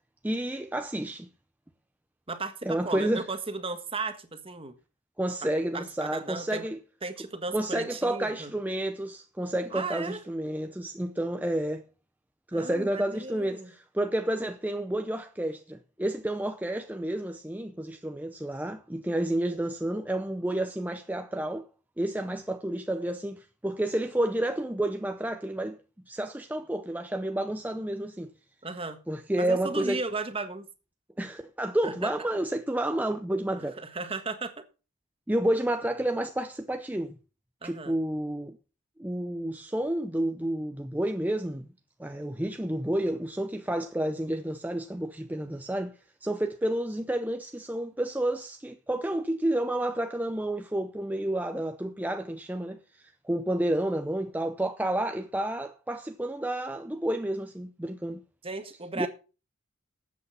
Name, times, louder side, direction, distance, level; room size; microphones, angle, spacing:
voice 1, 0.2-1.3 2.7-3.3 5.2-6.8 7.5-11.8 12.5-21.7 22.0-25.8 26.1-28.3 29.1-30.0 31.2-33.8 35.3-37.1 37.6-38.6 39.0-41.7 42.0-45.9 46.2-58.2 59.0-59.1, right 1 dB, 10° right, 0.6 m, -30 dB
voice 2, 2.3-4.7 5.7-6.7 7.0-8.5 9.7-10.2 12.5-13.7 28.6-29.0 29.4-30.7 31.8-32.1 33.8-34.5 37.6-38.0 58.4-59.1, right 3 dB, 25° right, 1.5 m, -35 dB
12.5 x 8.4 x 5.6 m
head